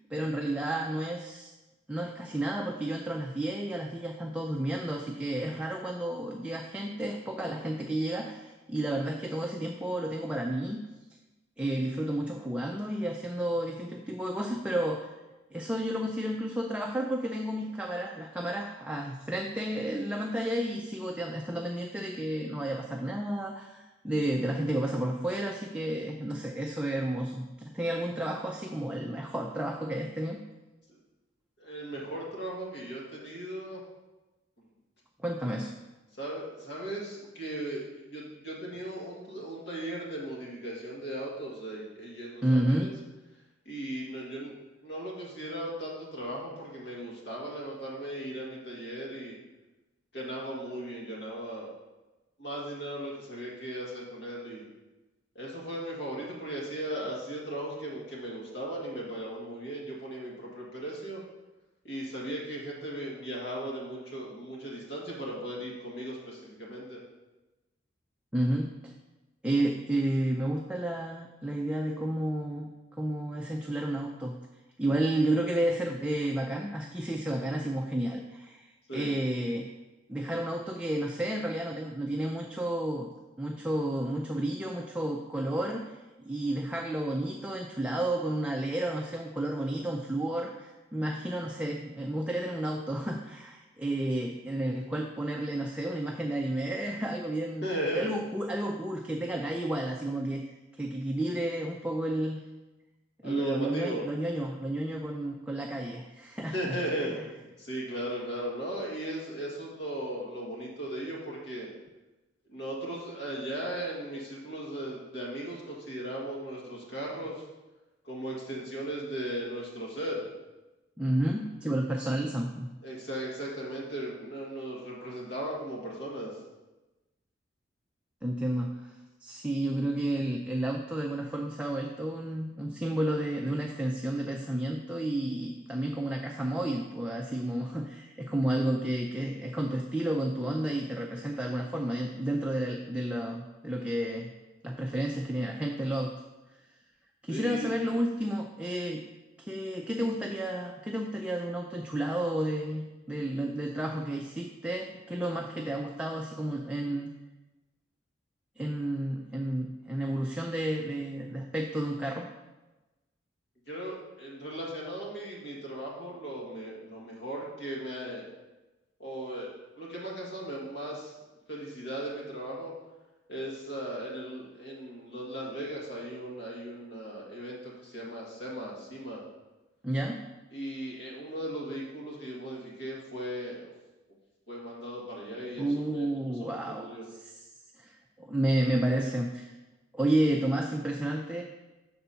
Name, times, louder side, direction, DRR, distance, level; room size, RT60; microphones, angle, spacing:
voice 1, 0.1-1.5 1.9-10.8 11.6-15.1 15.5-30.4 35.2-35.7 42.4-42.9 68.3-68.9 69.4-72.7 73.0-74.3 74.8-79.7 80.1-83.1 83.4-86.0 86.3-97.7 97.9-100.4 100.8-102.4 103.2-106.8 107.1-107.2 121.0-122.7 128.2-128.9 129.2-144.3 144.6-146.1 147.2-149.0 149.4-157.1 158.6-162.3 179.8-180.2 185.6-187.4 187.8-189.5 189.9-191.4, right 1 dB, 5° right, 0 dB, 0.4 m, -31 dB
voice 2, 31.6-33.8 36.2-42.9 43.6-44.5 44.8-49.3 50.1-51.7 52.4-54.6 55.3-61.2 61.8-67.0 78.9-79.2 97.6-98.1 103.2-104.1 106.5-111.7 112.5-117.4 118.0-120.2 122.8-126.3 147.3-147.7 163.7-168.2 169.0-169.5 169.8-171.1 171.5-172.7 173.3-179.2 180.5-183.7 184.5-185.6 185.9-187.1, right 1 dB, 60° left, -3 dB, 1.6 m, -37 dB
6.8 x 4.0 x 5.6 m, 1.1 s
head